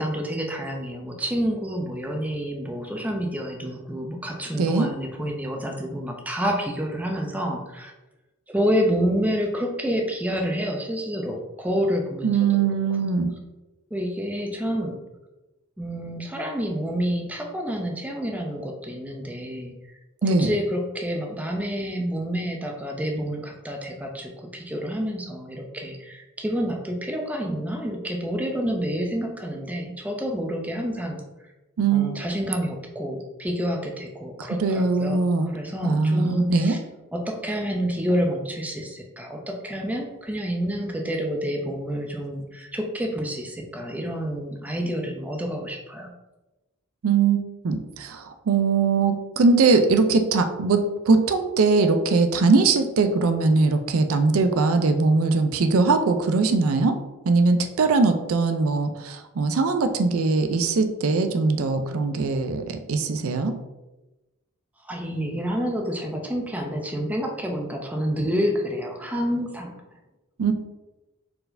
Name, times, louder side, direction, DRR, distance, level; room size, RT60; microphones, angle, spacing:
voice 1, 0.0-7.9 8.5-12.6 13.0-13.1 13.9-15.0 15.8-19.8 20.2-31.2 31.9-36.8 37.1-46.1 64.8-69.8, equal, 5° right, 1 dB, 0.5 m, -28 dB
voice 2, 12.2-13.3 20.2-20.5 31.8-32.1 34.4-35.5 35.8-36.8 47.0-50.8 51.1-56.9 57.3-62.6 62.9-63.5 70.4-70.5, right 4 dB, 70° right, 8 dB, 0.4 m, -21 dB
4.5 x 4.1 x 2.6 m, 1.0 s
head